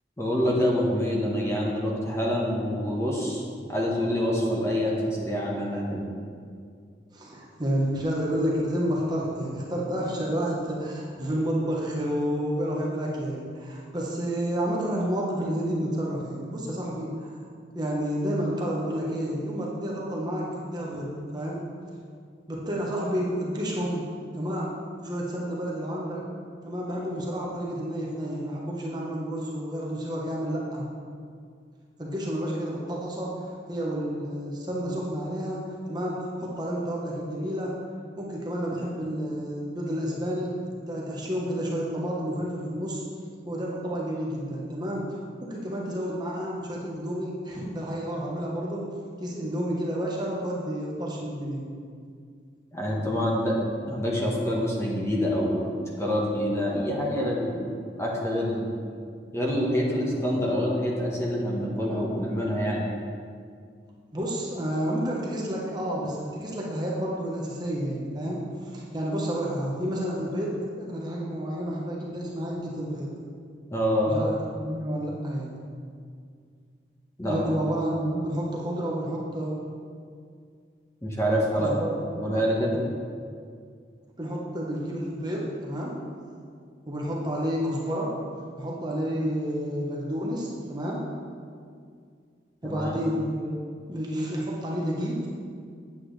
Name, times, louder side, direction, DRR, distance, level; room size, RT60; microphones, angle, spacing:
voice 1, 0.2-3.4 3.7-6.0 52.7-53.5 53.9-55.7 56.0-57.7 58.0-58.7 59.3-62.9 73.7-74.1 77.2-77.4 81.0-81.7 82.1-82.8 92.6-92.9, equal, 15° left, -4 dB, 1.2 m, -26 dB
voice 2, 7.1-17.3 17.7-21.6 22.5-24.0 24.3-24.8 25.0-26.2 26.6-30.8 32.0-33.4 33.7-35.6 35.9-37.7 38.2-40.5 40.9-43.0 43.5-48.8 49.2-51.6 64.1-68.4 68.7-73.1 74.1-75.6 77.2-79.6 81.6-82.3 84.2-86.0 86.9-88.1 88.6-91.0 92.6-93.6 93.9-95.3, equal, 25° right, -4 dB, 1.1 m, -30 dB
8.6 x 8.1 x 3.3 m, 2.2 s
head